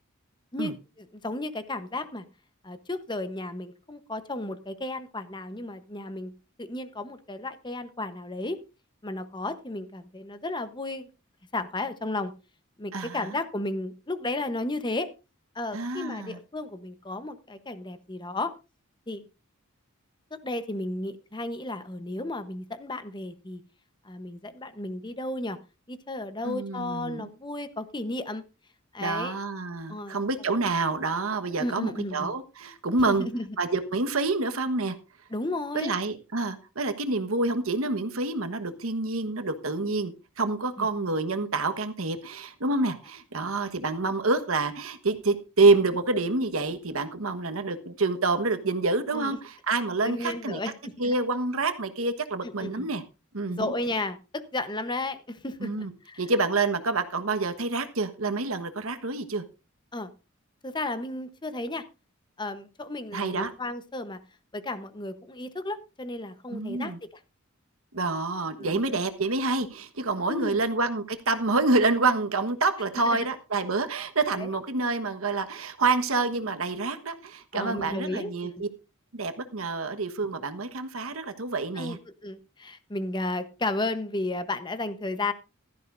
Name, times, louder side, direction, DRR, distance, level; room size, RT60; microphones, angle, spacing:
voice 1, 0.5-2.2 2.6-6.3 6.6-8.6 9.0-11.1 11.5-12.3 12.8-15.1 15.5-18.5 19.1-19.3 20.3-23.6 24.0-25.6 25.9-28.4 28.9-29.4 29.9-30.2 31.6-32.3 33.1-33.5 35.3-36.0 40.8-40.9 49.1-49.4 50.0-51.1 52.4-52.9 53.5-56.2 59.9-60.1 60.6-61.8 62.4-64.2 64.5-67.2 68.6-68.8 70.3-70.6 73.0-73.3 74.4-74.5 77.5-78.6 81.7-82.0 82.2-85.3, left 2 dB, 20° left, 11 dB, 0.9 m, -33 dB
voice 2, 12.9-13.4 15.7-16.4 26.4-27.3 29.0-33.3 33.6-34.9 35.7-50.6 51.0-53.0 53.3-53.7 55.6-55.9 56.2-59.4 63.1-63.5 66.5-67.0 67.9-78.7 79.1-82.0, right 3 dB, 80° right, 9 dB, 1.3 m, -27 dB
15.5 x 13.0 x 2.6 m, 0.28 s
head